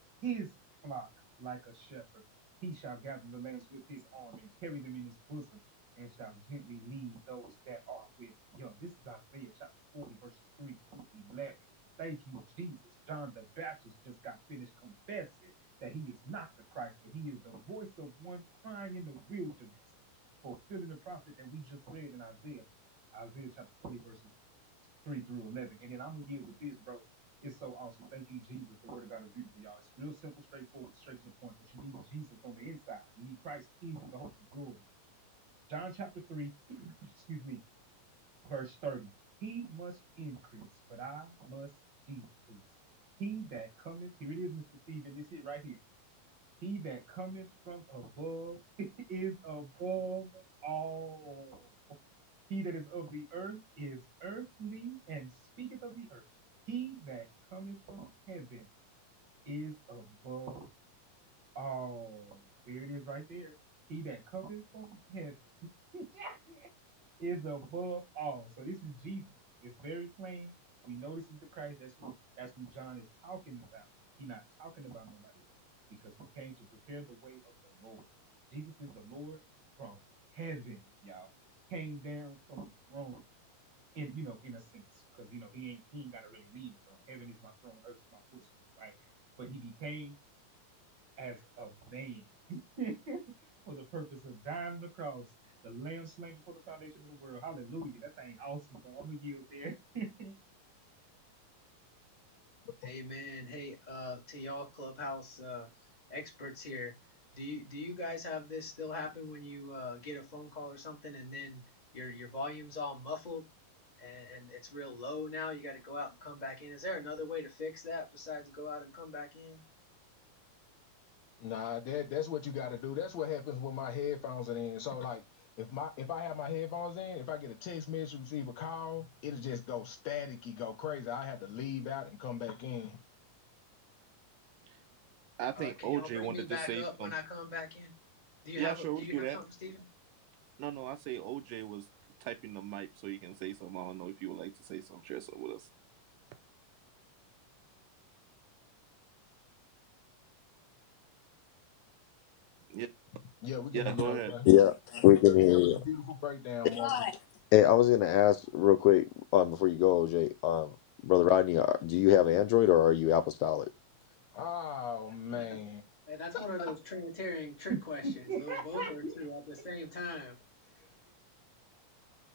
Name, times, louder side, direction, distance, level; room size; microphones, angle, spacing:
voice 1, 1.4-2.2 2.6-5.6 6.0-11.5 12.0-12.8 13.1-15.5 15.8-19.7 20.4-22.6 23.1-24.2 25.0-27.0 27.4-34.8 35.7-37.6 38.4-39.1 39.4-41.7 42.1-42.6 43.2-45.8 46.6-51.7 52.5-55.3 55.6-56.2 56.7-58.7 59.4-60.7 61.5-63.5 63.9-65.3 65.9-66.7 67.2-69.2 69.6-70.5 70.8-73.9 74.2-75.4 75.9-77.4 77.7-78.0 78.5-79.4 79.8-80.0 80.3-81.3 81.7-83.2 83.9-88.5 88.8-88.9 89.4-90.1 91.2-93.2 93.7-95.3 95.6-100.3 167.7-169.2, right 4 dB, 55° right, 1.2 m, -43 dB
voice 2, 102.8-105.7 106.1-106.9 107.3-111.6 111.9-113.4 114.0-119.6 135.5-137.9 138.4-139.8 165.3-165.6 166.1-168.0 168.4-170.4 170.7-170.9, left 2 dB, 40° left, 0.6 m, -41 dB
voice 3, 121.4-125.2 125.6-133.0 153.4-154.5 155.2-156.9 164.3-165.8 166.3-166.7, left 9 dB, 70° left, 1.8 m, -38 dB
voice 4, 135.4-137.1 138.6-139.4 140.6-141.9 142.2-145.7 152.7-152.9 153.7-154.3, right 14 dB, 80° right, 2.1 m, -38 dB
voice 5, 154.5-155.8 156.8-157.1 157.5-159.1 159.3-160.7 161.0-163.7, left 13 dB, 85° left, 1.7 m, -24 dB
9.6 x 3.2 x 4.1 m
omnidirectional pair, 3.8 m